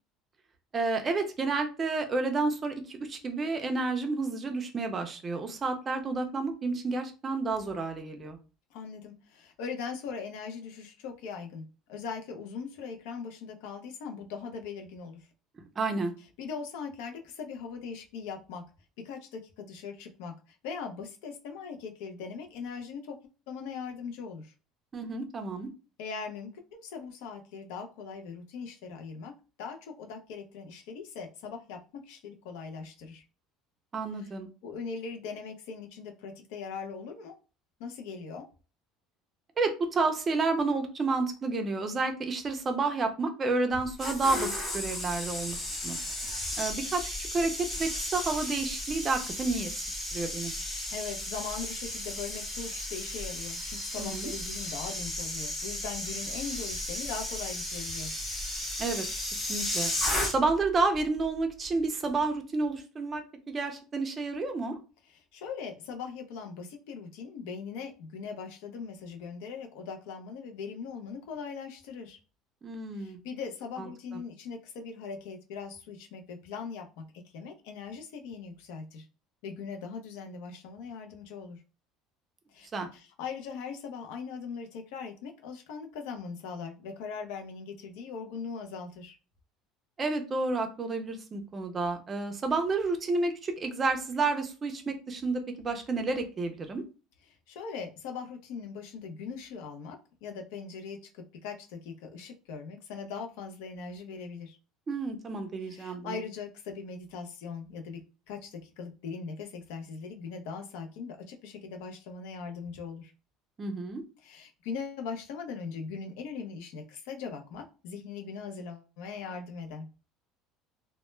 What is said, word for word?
Eee, evet, genellikle öğleden sonra iki üç gibi enerjim hızlıca düşmeye başlıyor. O saatlerde odaklanmak benim için gerçekten daha zor hâle geliyor. Anladım. Öğleden sonra enerji düşüşü çok yaygın. Özellikle uzun süre ekran başında kaldıysan bu daha da belirgin olur. Aynen. Bir de o saatlerde kısa bir hava değişikliği yapmak, birkaç dakika dışarı çıkmak veya basit esneme hareketleri denemek enerjini toplamana yardımcı olur. Hı hı, tamam. Eğer mümkünse bu saatleri daha kolay ve rutin işlere ayırmak, daha çok odak gerektiren işleri ise sabah yapmak işleri kolaylaştırır. Anladım. Bu önerileri denemek senin için de pratikte yararlı olur mu? Nasıl geliyor? Evet, bu tavsiyeler bana oldukça mantıklı geliyor. Özellikle işleri sabah yapmak ve öğleden sonra daha basit görevlerde olma kısmı. Eee, birkaç küçük hareket ve kısa hava değişikliği de hakikaten iyi hissettiriyor beni. Evet, zamanı bu şekilde bölmek çoğu kişide işe yarıyor. Çünkü Hı sabahları hı. zihin daha dinç oluyor. Bu yüzden günün en zor işlerini daha kolay bitirebiliyor. Evet, kesinlikle. Sabahları daha verimli olmak için bir sabah rutini oluşturmak peki gerçekten işe yarıyor mu? Şöyle, sabah yapılan basit bir rutin beynine güne başladım mesajı göndererek odaklanmanı ve verimli olmanı kolaylaştırır. Hımm, Bir de sabah mantıklı. rutininin içine kısa bir hareket, biraz su içmek ve plan yapmak eklemek enerji seviyeni yükseltir ve güne daha düzenli başlamana yardımcı olur. Güzel. Ayrıca her sabah aynı adımları tekrar etmek alışkanlık kazanmanı sağlar ve karar vermenin getirdiği yorgunluğu azaltır. Evet, doğru, haklı olabilirsin bu konuda. Eee, sabahları rutinime küçük egzersizler ve su içmek dışında peki başka neler ekleyebilirim? Şöyle, sabah rutininin başında gün ışığı almak ya da pencereye çıkıp birkaç dakika ışık görmek sana daha fazla enerji verebilir. Hımm, tamam, deneyeceğim bunu. Ayrıca kısa bir meditasyon ya da birkaç dakikalık derin nefes egzersizleri güne daha sakin ve açık bir şekilde başlamana yardımcı olur. Hı hı. Güne başlamadan önce günün en önemli işine kısaca bakmak zihnini güne hazırlamaya yardım eder.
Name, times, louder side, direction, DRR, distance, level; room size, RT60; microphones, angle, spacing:
voice 1, 0.7-8.4 15.8-16.1 24.9-25.7 33.9-34.5 39.6-46.0 46.6-47.1 47.3-49.8 50.1-50.5 54.0-54.3 58.8-59.0 59.5-59.9 60.3-63.2 63.5-64.8 72.6-73.2 73.8-74.2 82.7-82.9 90.0-96.8 104.9-106.2 113.6-114.0, right 3 dB, 20° right, 5 dB, 0.4 m, -30 dB
voice 2, 8.7-15.3 16.4-18.6 19.0-23.2 23.5-24.5 26.0-29.3 29.6-33.2 34.2-34.3 34.6-37.4 37.8-38.5 50.9-58.2 65.1-72.2 72.9-77.0 77.3-79.1 79.4-81.6 82.5-89.2 97.5-104.6 105.6-113.1 114.2-119.9, left 5 dB, 85° left, 4 dB, 0.5 m, -40 dB
sound 1, 43.7-60.7 60.9-61.2, left 1 dB, 10° left, 0.9 m, -34 dB
2.1 x 2.1 x 3.1 m, 0.34 s
cardioid pair, 175°, 0 cm